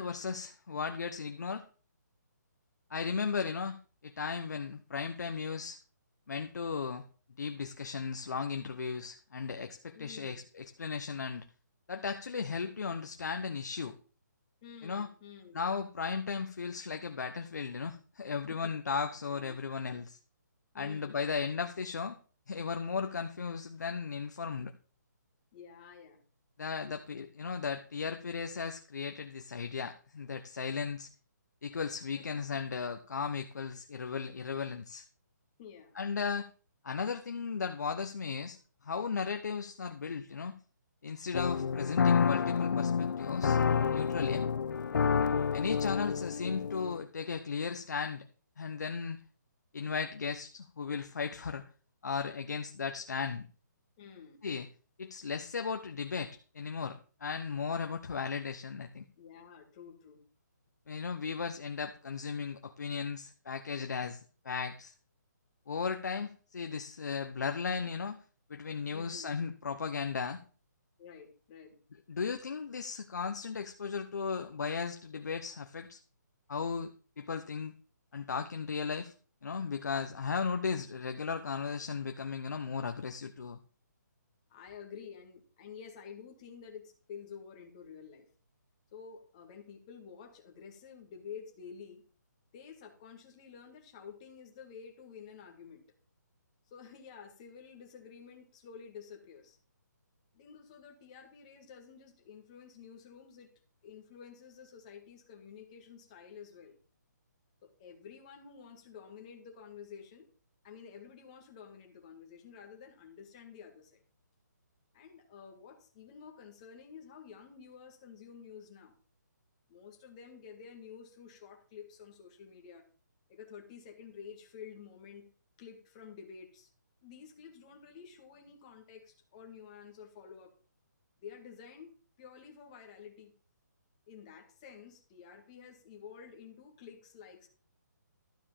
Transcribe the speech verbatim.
versus what gets ignored. I remember, you know, a time when primetime news went to deep discussions, long interviews, and expectation, Hmm. ex- explanation, and that actually helped you understand an issue. You Hmm. know, Hmm. now primetime feels like a battlefield. You know, everyone talks over everyone else, and by Hmm. the end of the show, you were more confused than informed. Yeah, yeah. The the P- you know that T R P race has created this idea that silence equals weakness and uh, calm equals irrevel- irrelevance. Yeah. And uh, another thing that bothers me is how narratives are built. You know, instead of presenting multiple perspectives neutrally, many channels uh, seem to take a clear stand and then invite guests who will fight for or against that stand. Hmm. See, it's less about debate anymore and more about validation, I think. Yeah, true, true. You know, viewers end up consuming opinions packaged as facts. Over time, see this uh, blur line, you know, between news Hmm. and propaganda. Right, right. Do you think this constant exposure to biased debates affects how people think and talk in real life? You know, because I have noticed regular conversation becoming, you know, more aggressive too. I agree, and and yes, I do think that it spills over into real life. So uh, when people watch aggressive debates daily, they subconsciously learn that shouting is the way to win an argument. So yeah, civil disagreement slowly disappears. I think so. The T R P race doesn't just influence newsrooms; it influences the society's communication style as well. So everyone who wants to dominate the conversation, I mean, everybody wants to dominate the conversation rather than understand the other side. And uh, what's even more concerning is how young viewers consume news now. Most of them get their news through short clips on social media, like a thirty second rage filled moment clipped from debates. These clips don't really show any context or nuance or follow up. They are designed purely for virality. In that sense, T R P has evolved into clicks, likes,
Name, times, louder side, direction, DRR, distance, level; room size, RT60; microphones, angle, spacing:
voice 1, 0.0-1.6 2.9-3.8 4.0-5.8 6.3-7.0 7.4-11.4 11.9-13.9 14.8-15.1 15.5-20.2 20.7-22.2 22.5-24.7 26.6-31.1 31.6-35.1 36.0-36.5 36.8-38.6 38.8-40.6 41.0-43.6 43.9-44.5 45.5-48.3 48.6-49.2 49.7-51.6 52.0-53.5 54.4-54.7 55.0-59.1 60.9-64.9 65.7-68.2 68.5-70.4 72.1-76.0 76.5-76.9 77.2-77.7 78.1-79.1 79.4-83.6, left 5 dB, 65° left, 6 dB, 1.0 m, -36 dB
voice 2, 9.9-10.4 14.6-15.6 18.3-18.7 19.2-19.6 20.7-21.2 25.5-26.2 26.8-26.9 32.1-32.6 35.6-36.3 54.0-54.4 59.2-60.2 68.9-69.3 71.0-71.8 84.5-88.3 88.9-92.0 92.5-95.9 96.7-99.6 100.3-103.5 103.8-106.8 107.6-110.3 110.6-114.0 114.9-118.9 119.7-122.9 123.3-125.3 125.6-126.7 127.0-130.5 131.2-133.3 134.1-137.5, left 7 dB, 20° left, 3 dB, 1.8 m, -50 dB
sound 1, 41.3-47.0, left 6 dB, 90° left, 0.4 m, -29 dB
12.5 x 5.0 x 7.3 m, 0.38 s
hypercardioid pair, 175°, 10 cm